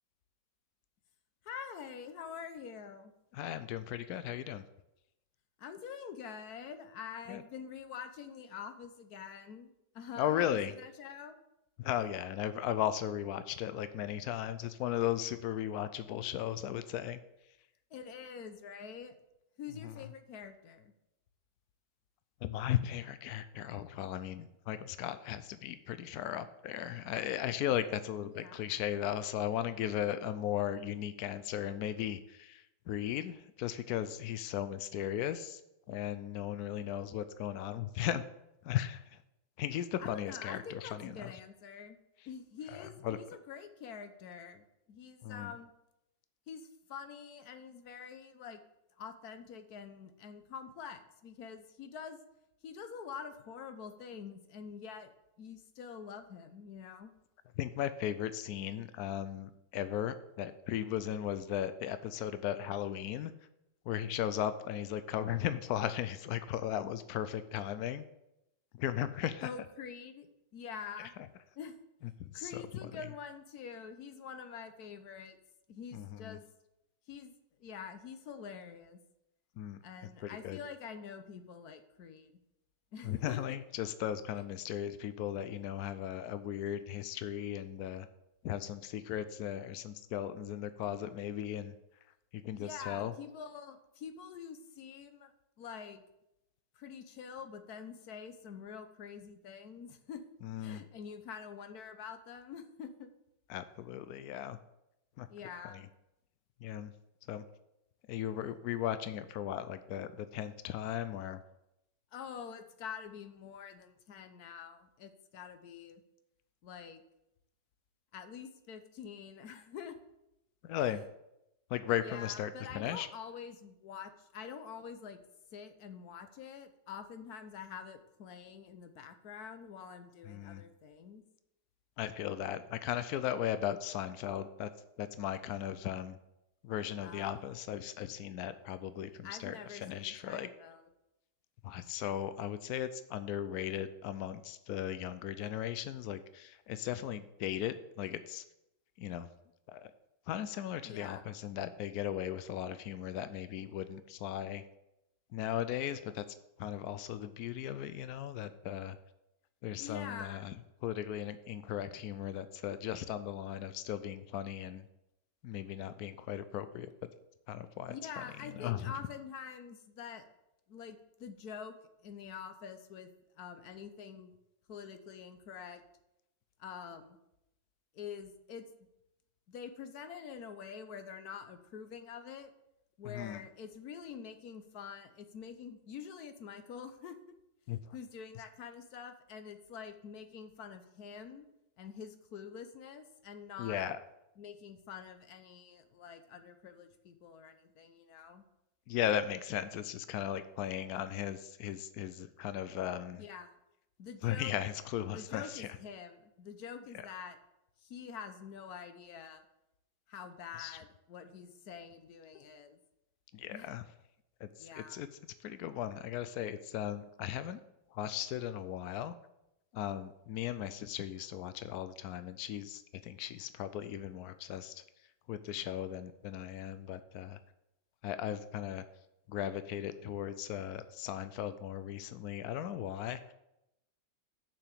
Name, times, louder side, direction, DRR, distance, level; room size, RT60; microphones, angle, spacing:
voice 1, 1.4-3.1 5.6-9.7 9.9-11.4 17.9-19.1 19.6-20.9 28.2-28.6 40.0-42.0 42.3-45.7 46.5-48.6 49.0-52.2 52.6-55.1 55.4-57.1 69.4-71.1 71.6-71.7 72.3-75.4 75.7-76.4 77.1-77.3 77.6-79.0 79.8-82.3 82.9-83.4 92.5-95.3 95.6-96.0 96.7-100.2 100.6-103.1 105.3-105.8 108.4-108.6 112.1-116.0 116.6-117.0 118.1-120.0 120.8-120.9 122.0-125.2 125.5-131.2 137.0-137.4 139.2-140.8 150.8-151.2 159.8-160.5 167.9-170.2 170.7-171.8 172.0-173.1 173.4-174.3 174.7-175.8 176.6-177.2 177.9-178.7 179.5-182.5 183.0-187.2 187.9-191.5 191.8-193.8 194.4-198.4 203.2-203.5 204.0-204.5 205.1-207.4 207.8-209.4 210.1-212.8 213.5-213.7 214.6-215.0, left 7 dB, 60° left, 8 dB, 1.2 m, -46 dB
voice 2, 3.3-4.6 7.3-7.4 10.2-10.7 11.8-17.2 19.8-19.9 22.4-35.6 35.9-38.2 38.6-39.2 39.6-41.3 43.0-43.2 45.2-45.5 57.6-63.3 63.8-68.1 68.7-69.5 72.2-72.5 75.9-76.4 79.6-79.8 80.2-80.6 83.0-88.1 88.4-91.7 92.3-93.1 100.4-100.8 103.5-104.6 105.2-105.3 105.7-105.9 106.6-106.9 107.3-107.4 108.1-111.4 120.6-121.0 121.7-123.1 130.3-130.6 132.0-134.7 135.0-136.2 136.6-140.5 141.6-148.4 149.0-149.3 149.7-149.9 150.3-154.6 155.3-156.2 156.6-159.0 159.6-160.6 160.8-164.9 165.4-166.9 167.5-168.9 183.0-183.4 187.7-187.9 193.6-194.0 198.9-203.2 204.2-205.7 210.6-210.8 213.3-213.8 214.4-215.1 215.4-217.6 217.9-219.1 219.7-224.8 225.3-227.4 228.0-228.8 229.3-233.3, left 11 dB, 85° left, 12 dB, 0.8 m, -37 dB
6.9 x 6.0 x 7.4 m, 0.87 s
omnidirectional pair, 2.2 m